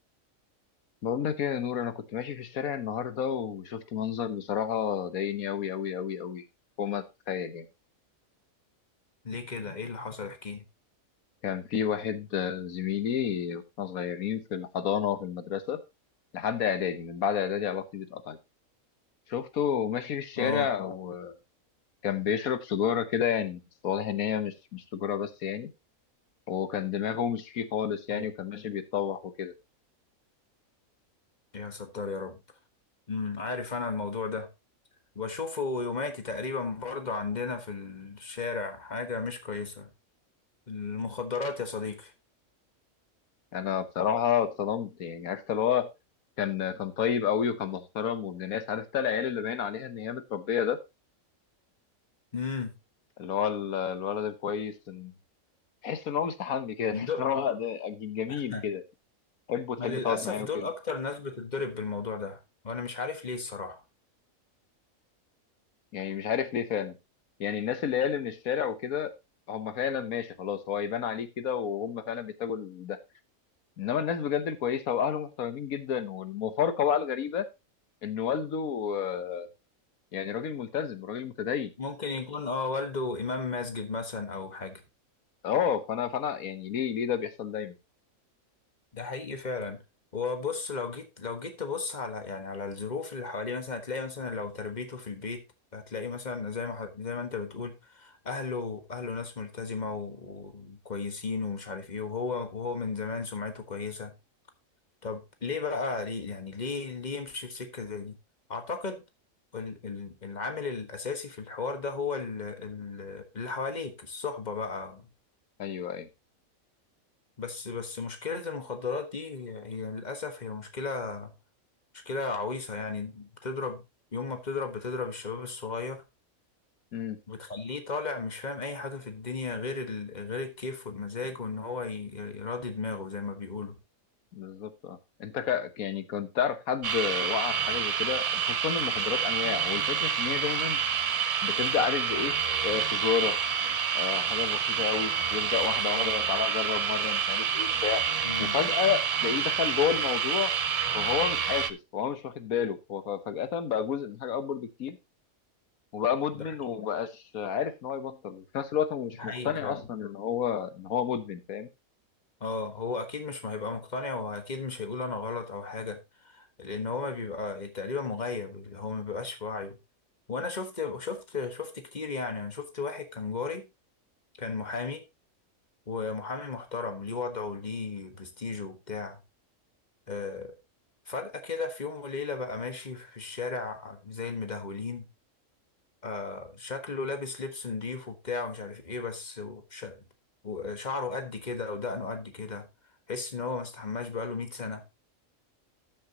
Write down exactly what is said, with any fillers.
بقول لك ايه يا نور، انا كنت ماشي في الشارع النهارده وشفت منظر بصراحه ضايقني اوي اوي اوي اوي فوق ما تتخيل يعني. ليه كده؟ ايه اللي حصل؟ احكيلي. كان في واحد آه، زميلي واحنا صغيرين في الحضانه وفي المدرسه لحد اعدادي. من بعد اعدادي علاقتي بيه اتقطعت. شفته ماشي في اه. الشارع وكان بيشرب سيجاره كده يعني، بس واضح ان هي مش مش سيجاره بس يعني. وكان دماغه مش فيه خالص يعني، وكان ماشي بيتطوح وكده. يا ستار يا رب. امم عارف انا الموضوع ده. بشوفه يوماتي تقريبا برضو عندنا في الشارع، حاجة مش كويسة. المخدرات يا صديقي. انا بصراحه اتصدمت يعني، عرفت اللي هو كان كان طيب قوي وكان محترم وابن ناس، عرفت العيال اللي باين عليها ان هي متربيه ده. امم اللي هو ال- الولد الكويس، إن- تحس ان هو مستحمي كده تحس ان دول. هو ده جميل كده، تحب ما وتحب تقعد معاه للأسف دول وكده. أكتر ناس بتتضرب بالموضوع ده، وأنا مش عارف ليه الصراحة. يعني مش عارف ليه فعلا. يعني الناس اللي هي اللي من الشارع وكده هم فعلا ماشي خلاص، هو يبان عليه كده وهم فعلا بيتجهوا لده. انما الناس بجد الكويسه واهله محترمين جدا، والمفارقه بقى الغريبه ان والده آه، يعني راجل ملتزم، راجل متدين. ممكن يكون اه والده إمام مسجد مثلا أو حاجة. اه فانا فانا يعني ليه ليه ده بيحصل دايما؟ ده حقيقي فعلا. وبص، لو جيت لو جيت تبص على يعني على الظروف اللي حواليه، مثلا هتلاقي مثلا لو تربيته في البيت، هتلاقي مثلا زي ما ح- زي ما انت بتقول. اهله اهله ناس ملتزمة و- وكويسين ومش عارف ايه، وهو وهو من زمان سمعته كويسة. طب ليه بقى؟ ليه يعني ليه ليه يمشي في سكة زي دي؟ اعتقد ال- ال- العامل الاساسي في الحوار ده هو ال- ال- اللي حواليك، الصحبة بقى. ايوه ايوه. بس بس مشكلة المخدرات دي هي هي للأسف هي مشكلة مشكلة عويصة، يعني بتضرب يوم ما بتضرب بتضرب الشباب الصغير. امم بتخليه طالع مش فاهم أي حاجة في الدنيا غير ال... غير الكيف والمزاج، وإن هو ي... يراضي دماغه زي ما بيقولوا. بالظبط. اه انت ك... يعني كنت تعرف حد وقع في حاجه زي كده؟ خصوصا إن المخدرات انواع، والفكره في ان هي دايما بتبدا عارف بايه؟ آه سيجاره، آه حاجه بسيطه قوي، يبدا واحده واحده، تعالى جرب مره مش عارف ايه بتاع، وفجاه تلاقيه دخل جوه الموضوع وهو مش حاسس، وهو مش واخد باله، هو ف- فجاه بقى جزء من حاجه اكبر بكتير، وبقى ده مدمن حقيقي. ومبقاش عارف ان هو يبطل، وفي نفس الوقت هو ده مش حقيقي مقتنع فعلا. اصلا ان هو ان هو مدمن، فاهم؟ اه، هو أكيد مش هيبقى مقتنع، وأكيد مش هيقول أنا غلط أو حاجة. لأن هو بيبقى تقريبا مغيب، اللي هو ما بيبقاش في وعيه. وأنا شفت شفت شفت كتير، يعني أنا شفت واحد كان جاري، كان محامي، ومحامي محترم ليه وضعه وليه برستيجه وبتاع. آه، فجأة كده في يوم وليلة بقى ماشي في الشارع زي المدهولين. آه، شكله لابس لبس نضيف وبتاع ومش عارف ايه، بس وش- وشعره قد كده ودقنه قد كده. تحس ان هو ما استحماش بقاله مية سنة.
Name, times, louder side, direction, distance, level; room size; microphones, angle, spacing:
voice 1, 1.0-6.4 6.8-7.6 11.4-15.8 16.3-18.4 19.3-21.4 22.0-25.7 26.5-29.5 43.5-45.9 46.4-50.8 53.2-55.1 55.8-58.8 59.5-60.7 65.9-66.9 67.4-69.1 69.5-73.0 73.8-77.5 78.0-79.5 80.1-81.7 85.4-87.7 115.6-116.1 126.9-127.2 134.3-140.8 141.4-142.4 142.6-143.4 143.9-148.1 148.4-150.5 150.9-155.0 155.9-161.7, left 8 dB, 85° left, 1.5 m, -30 dB
voice 2, 9.2-10.6 20.4-20.7 28.1-28.3 31.5-32.4 33.1-34.5 35.1-39.9 40.7-42.1 52.3-52.7 56.9-57.2 58.3-58.7 59.8-62.4 62.6-63.8 81.8-84.8 88.9-89.8 90.1-95.4 95.7-104.1 105.0-108.2 108.5-109.0 109.5-115.1 117.4-121.3 121.9-123.8 124.1-126.0 127.3-133.8 145.8-146.1 148.2-148.6 156.3-156.5 159.2-159.8 162.4-169.8 170.3-173.7 174.4-175.0 175.9-179.2 180.1-180.6 181.1-185.0 186.0-190.0 190.4-192.7 193.1-194.8, left 4 dB, 30° left, 1.5 m, -35 dB
sound 1, 136.8-151.7, right 7 dB, 55° right, 0.4 m, -28 dB
13.0 x 7.3 x 2.9 m
omnidirectional pair, 1.5 m